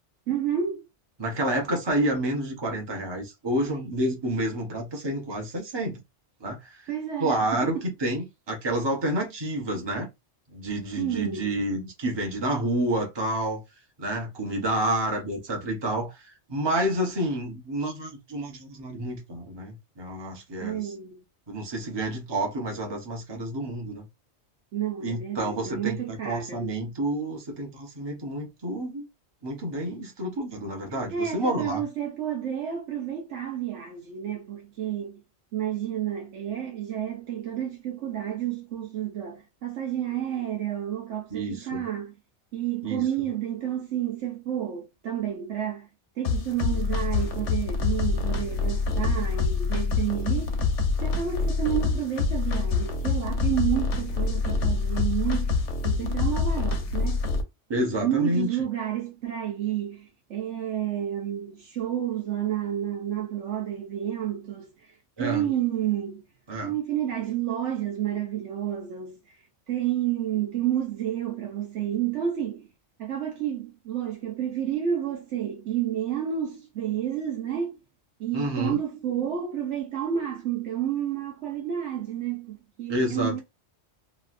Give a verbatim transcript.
Uhum. Naquela época saía menos de quarenta reais. Hoje o mesmo, o mesmo prato está saindo quase sessenta, né? Pois é. Claro que tem aquelas alternativas, né? De, de, de, Sim. de- de- que vende na rua, tal, né? Comida árabe, etc e tal. Mas, assim, não, de uma forma muito caro, né? Eu acho que é. É. Eu não sei se ganha de Tóquio, mas é uma das mais caras do mundo, né? Não, é Então verdade, é você tem que muito estar com um cara. orçamento, você tem que ter um orçamento muito, muito bem estruturado, na verdade. Você É, morou para lá. você poder aproveitar a viagem, né? Porque, imagina, é, já é, tem toda a dificuldade, os custos da passagem aérea, o local para você Isso, ficar e isso. comida. Então, assim, se for também para ter que economizar e poder não poder gastar e restringir, você acaba que você também não aproveita a viagem, porque lá tem muita coisa para fazer, muito, em especial Nova York, né? Muitos Exatamente. lugares para ir, é, shows lá na, na, na Broadway, eventos, É, tem uma é. infinidade de lojas maravilhosas, tem, tem um museu para você ir. Então, assim, acaba que, lógico, é preferível você ir menos vezes, né? E quando Uhum, for, aproveitar ao máximo, ter uma qualidade, né? Porque é exato. muito.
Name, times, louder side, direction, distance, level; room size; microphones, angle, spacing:
voice 1, 0.3-0.8 6.9-7.9 11.0-11.5 20.6-21.2 24.7-26.7 30.9-35.2 35.5-42.1 42.5-45.9 46.2-50.6 51.0-55.6 55.8-57.2 58.0-64.7 65.2-66.2 66.6-69.4 69.7-72.7 73.0-77.8 78.2-83.4, right 10 dB, 85° right, 1.1 m, -30 dB
voice 2, 1.2-6.0 6.4-6.8 7.2-10.1 10.5-13.6 14.0-20.9 21.5-24.1 25.0-29.1 29.4-31.8 41.3-41.8 42.8-43.0 57.7-58.5 65.2-65.4 66.5-66.7 78.3-78.8 82.9-83.4, right 1 dB, 25° right, 0.8 m, -29 dB
sound 1, 46.2-57.4, left 4 dB, 85° left, 1.1 m, -26 dB
3.1 x 2.6 x 2.5 m
omnidirectional pair, 1.2 m